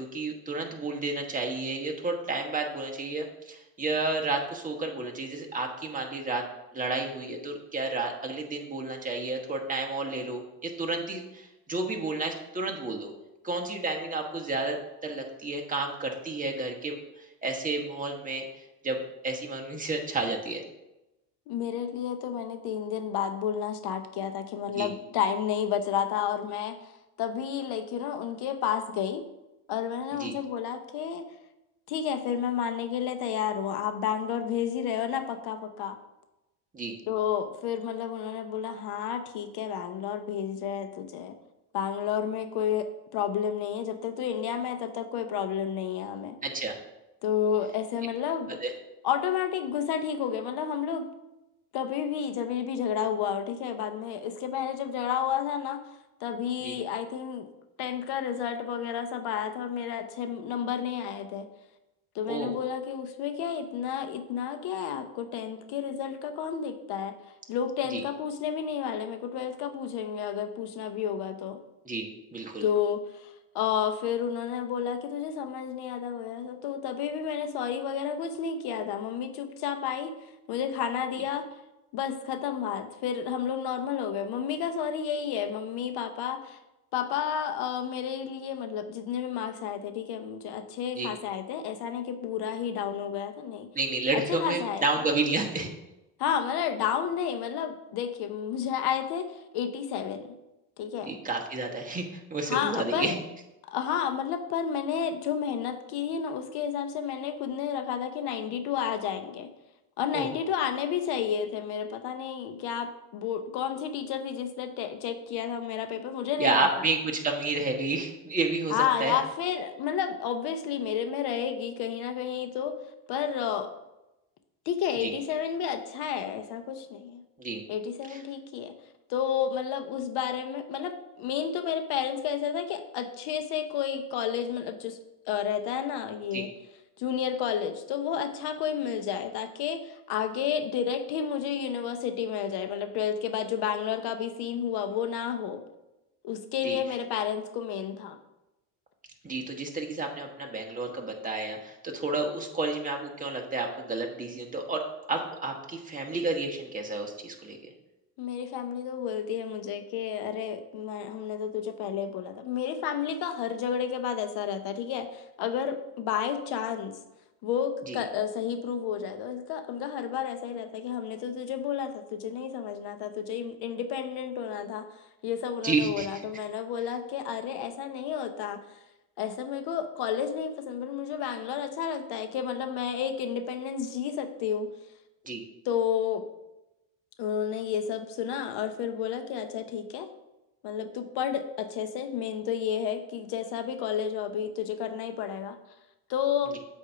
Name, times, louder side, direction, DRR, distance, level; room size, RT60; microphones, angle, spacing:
voice 1, 0.0-6.4 6.7-13.1 13.4-14.8 15.0-18.4 18.8-20.6 24.7-24.9 30.1-30.3 36.7-36.9 46.4-46.7 48.6-48.7 56.6-56.8 62.3-62.5 67.9-68.0 71.8-72.6 91.0-91.1 93.7-95.7 101.1-103.2 110.1-110.3 116.4-119.1 125.0-125.1 127.4-127.6 128.1-128.2 136.3-136.5 146.6-146.8 149.2-157.7 167.9-168.0 175.6-176.2 185.2-185.4, right 3 dB, 20° right, 1 dB, 1.2 m, -31 dB
voice 2, 21.5-26.9 27.2-29.2 29.7-31.3 31.9-36.0 37.1-41.3 41.7-46.4 47.2-48.6 49.0-51.1 51.7-55.9 56.2-57.5 57.8-61.5 62.1-67.1 67.5-71.6 72.6-80.1 80.5-81.5 81.9-86.6 86.9-93.7 94.1-94.8 96.2-100.4 100.8-101.1 102.5-103.1 103.7-109.5 110.0-116.8 118.7-122.7 123.1-123.7 124.7-127.2 127.7-128.7 129.1-135.0 135.3-136.5 137.0-145.6 146.2-148.2 158.2-167.0 167.4-174.9 175.2-178.6 179.2-184.7 185.6-186.2 187.2-190.1 190.6-195.6 196.1-196.6, left 8 dB, 60° left, 8 dB, 0.9 m, -31 dB
8.1 x 2.8 x 5.7 m, 0.98 s
supercardioid pair, 90°, 45 cm